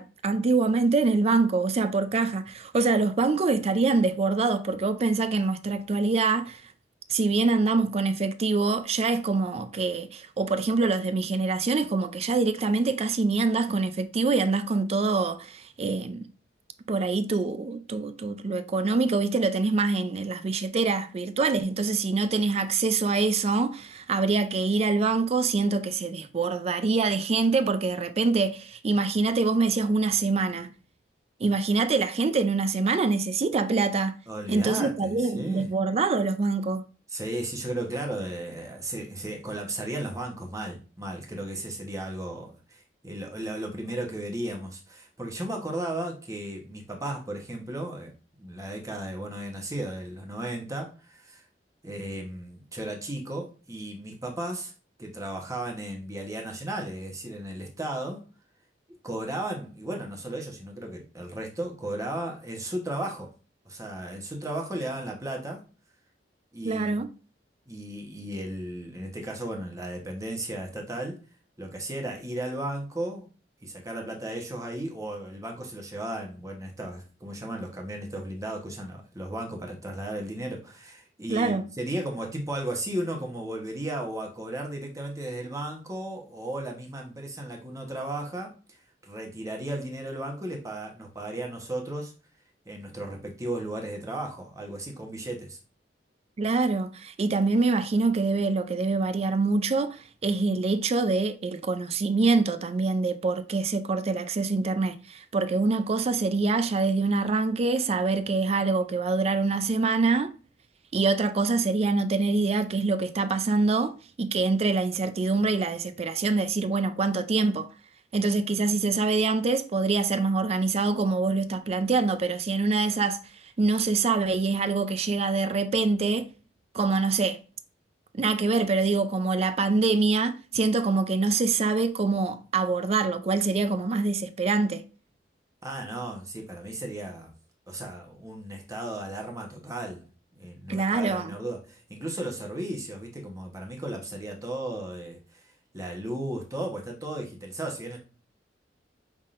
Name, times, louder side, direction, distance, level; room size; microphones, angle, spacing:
voice 1, 0.0-6.6 7.1-16.3 16.9-30.7 31.4-34.2 34.5-36.8 66.6-67.1 81.3-81.6 96.4-110.3 110.9-117.7 118.1-123.2 123.6-126.3 126.7-127.4 128.1-134.8 140.7-141.3, right 3 dB, 35° right, 0.4 m, -25 dB
voice 2, 34.3-35.7 37.1-48.1 48.4-51.4 51.8-54.7 55.0-58.2 59.0-63.3 63.6-65.6 66.5-67.1 67.7-71.2 71.6-73.3 73.6-88.8 89.0-92.1 92.7-95.6 135.6-137.3 137.7-140.0 140.3-148.0, right 1 dB, 20° right, 1.0 m, -35 dB
5.6 x 3.6 x 2.5 m
head